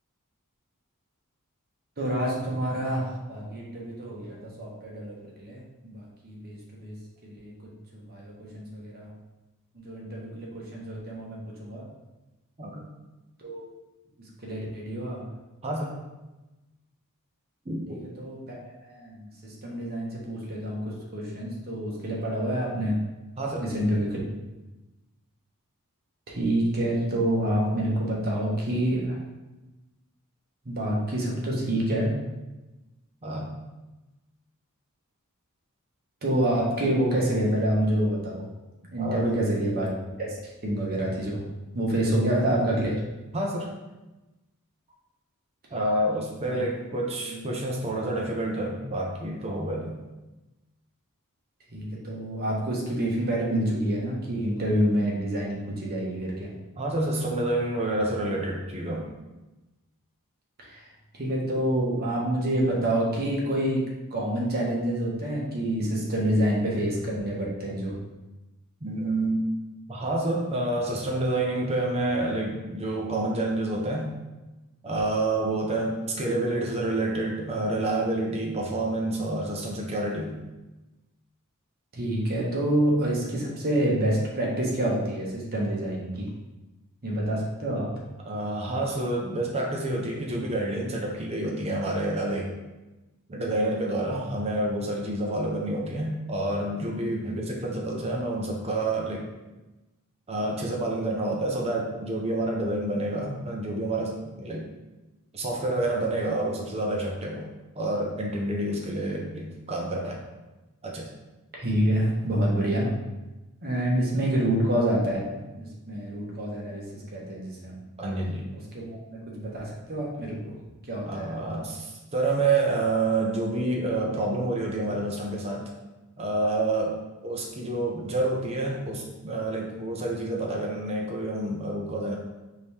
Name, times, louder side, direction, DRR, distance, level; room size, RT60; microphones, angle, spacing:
voice 1, 2.0-6.9 7.3-7.5 8.1-9.1 9.7-11.9 13.4-13.7 14.4-15.2 17.9-19.3 19.6-23.0 23.6-24.2 26.3-29.2 30.6-32.1 36.2-38.4 38.9-39.9 40.2-40.4 40.6-41.4 41.7-43.0 46.4-46.6 47.3-47.4 51.7-56.5 60.6-63.8 64.1-68.0 81.9-86.3 87.0-87.9 111.5-112.9 113.6-117.8 118.7-120.5 120.9-121.4, right 1 dB, 45° right, -3 dB, 1.0 m, -27 dB
voice 2, 12.6-12.9 15.6-16.0 17.7-18.0 23.4-23.6 33.2-33.5 39.0-39.3 43.3-43.7 45.7-50.0 56.8-59.1 68.8-69.4 69.9-74.1 74.8-80.3 88.2-92.5 93.3-99.2 100.3-104.7 105.3-107.5 107.8-110.2 110.8-111.1 118.0-118.4 121.1-125.6 126.2-127.0 127.2-132.2, right 2 dB, 30° right, -1 dB, 0.6 m, -28 dB
5.1 x 2.8 x 3.3 m, 1.1 s
head